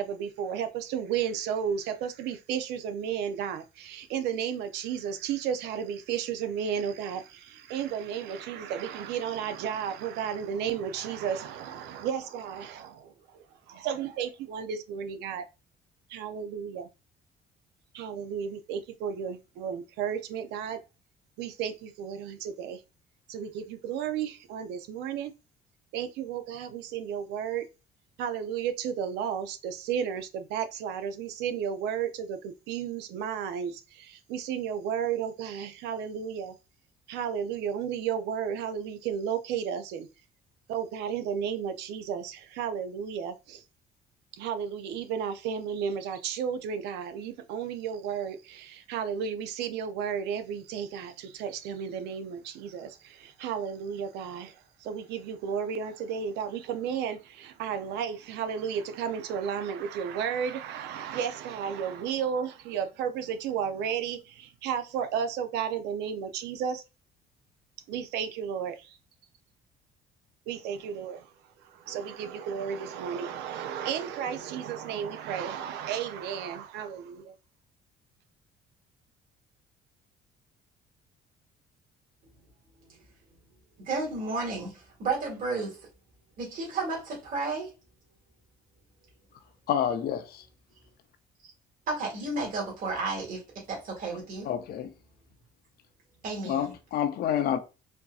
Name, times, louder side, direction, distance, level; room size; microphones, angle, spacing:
voice 1, 0.0-15.4 16.1-16.9 17.9-20.8 21.4-22.8 23.3-25.3 25.9-27.7 28.2-36.5 37.1-40.1 40.7-43.6 44.4-66.8 67.9-69.0 70.5-71.3 71.6-77.3, right 8 dB, 85° right, 0.6 m, -33 dB
voice 2, 83.8-85.8 86.4-87.7 91.9-94.5 96.2-96.7, right 3 dB, 55° right, 2.0 m, -32 dB
voice 3, 89.7-90.5 94.4-94.9 96.4-97.6, left 9 dB, 65° left, 0.7 m, -28 dB
4.3 x 2.7 x 2.3 m
cardioid pair, 110°, 17 cm